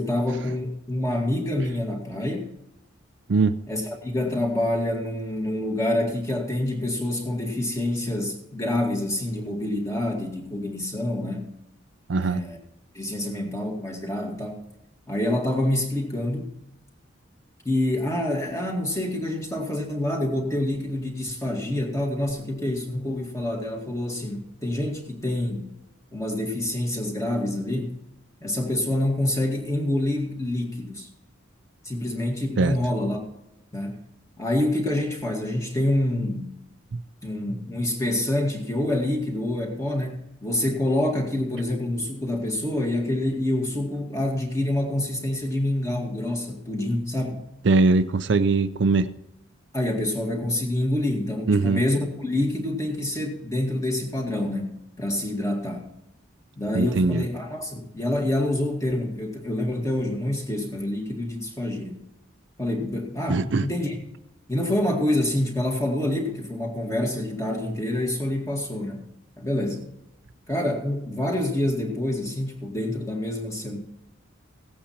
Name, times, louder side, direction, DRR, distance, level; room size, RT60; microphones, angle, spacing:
voice 1, 0.0-2.5 3.7-11.5 12.2-12.6 12.9-14.6 15.1-16.5 17.6-25.7 26.1-27.9 28.4-31.1 31.8-33.2 33.7-34.0 34.4-36.5 37.2-47.4 49.7-55.9 56.6-62.0 62.6-64.0 64.5-69.0 69.4-69.9 70.5-73.8, left 1 dB, 15° left, 1 dB, 2.0 m, -27 dB
voice 2, 12.1-12.4 32.6-32.8 36.9-37.0 47.6-49.1 51.5-51.9 56.7-57.3 63.3-63.7, right 3 dB, 60° right, 11 dB, 0.5 m, -21 dB
16.5 x 8.5 x 4.3 m, 0.86 s
head